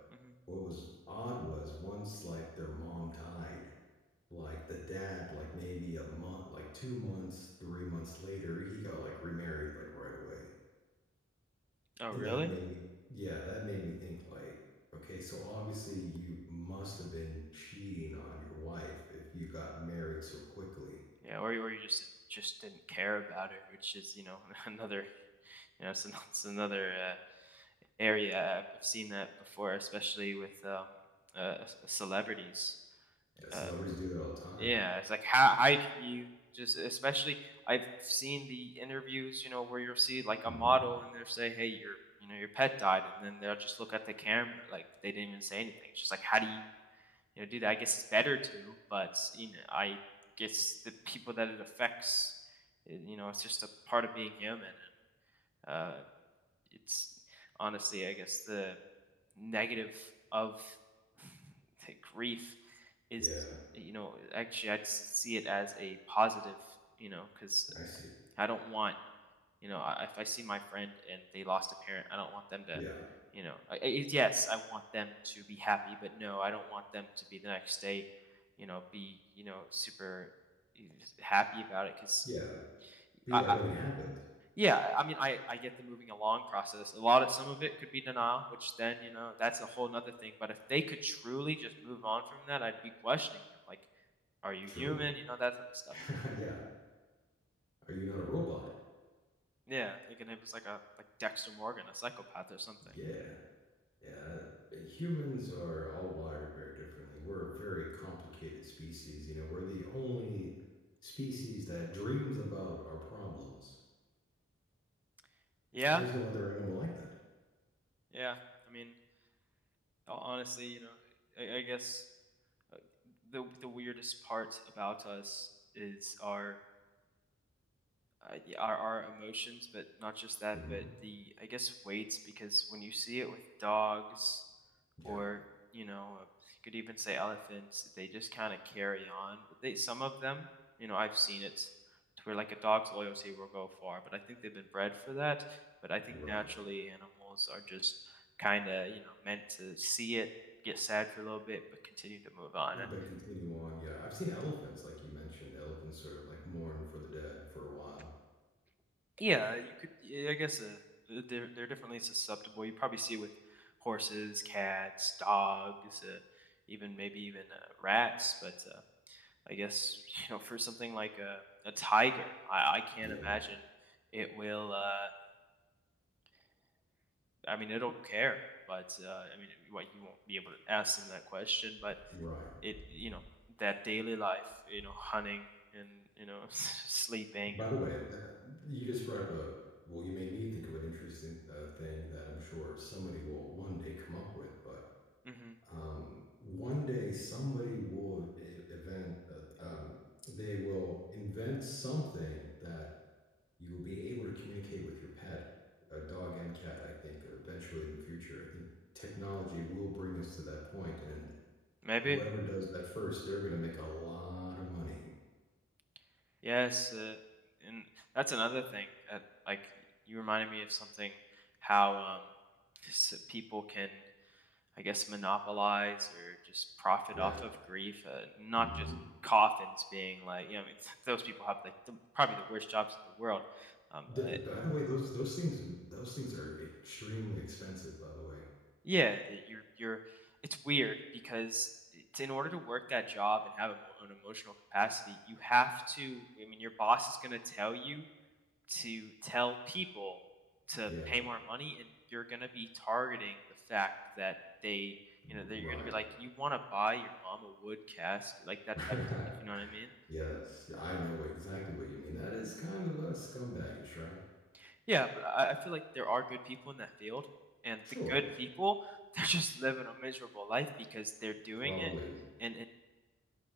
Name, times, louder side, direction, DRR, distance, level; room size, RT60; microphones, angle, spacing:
voice 1, 0.5-3.7 4.3-10.5 12.1-12.8 13.1-14.5 14.9-21.0 33.4-34.7 40.4-40.8 63.2-63.5 67.7-68.0 72.7-73.1 82.2-82.6 83.3-84.2 94.7-95.0 95.9-96.6 97.9-98.7 102.8-103.4 104.0-110.5 111.0-113.8 115.9-117.1 130.5-130.9 135.0-135.3 146.1-146.5 152.7-158.1 173.0-173.3 182.1-182.5 187.5-189.5 189.8-194.8 195.6-202.9 203.6-205.5 205.9-208.6 208.9-211.3 212.0-215.1 227.1-227.4 228.6-229.0 234.1-238.5 250.9-251.2 255.2-255.9 258.7-264.2 267.8-268.2 271.5-272.2, left 1 dB, 25° left, -4 dB, 3.1 m, -42 dB
voice 2, 12.0-12.5 21.2-22.0 22.3-25.1 25.5-27.2 27.4-27.7 28.0-30.9 31.3-32.7 33.5-33.7 34.6-46.7 47.4-50.0 50.4-50.7 51.1-52.3 52.9-54.9 55.7-56.0 56.9-58.8 59.4-60.8 61.2-61.5 61.8-63.4 63.8-67.6 68.4-68.9 69.6-72.8 73.4-78.0 78.6-80.3 80.8-82.2 83.3-83.6 84.6-92.7 93.0-93.3 93.7-93.8 94.4-95.9 99.7-100.8 101.2-102.8 115.7-116.0 118.1-118.4 118.7-118.9 120.1-121.0 121.4-122.0 123.3-125.5 125.7-126.6 128.3-134.4 135.0-135.4 135.7-140.5 140.8-141.7 142.2-147.9 148.4-150.3 150.6-151.6 152.0-152.9 159.2-160.8 161.1-163.3 163.8-166.2 166.7-168.8 169.1-173.6 174.1-175.1 177.4-178.4 178.7-181.9 182.6-183.2 183.6-185.4 185.7-187.6 195.2-195.5 211.8-212.2 216.4-217.2 217.6-217.8 218.1-219.6 220.1-221.2 221.6-222.2 222.8-224.0 224.8-227.3 227.7-228.9 229.2-231.5 231.9-232.9 233.2-234.4 238.8-240.2 240.6-241.0 241.2-241.7 241.9-248.1 248.7-250.2 250.7-253.4 253.7-253.9 254.2-254.3 254.6-254.9 255.3-258.7 259.5-259.9 264.5-267.2 267.6-267.8 268.1-271.9 272.4-272.6, right 2 dB, 10° right, 8 dB, 0.5 m, -37 dB
sound 1, 179.9-180.0 180.4-180.5 181.4-181.5 181.8-183.2 183.7-183.8 184.5-185.3 185.8-185.9 186.5-186.6, equal, 75° right, 4.0 m, -56 dB
20.0 x 11.5 x 2.4 m, 1.2 s
head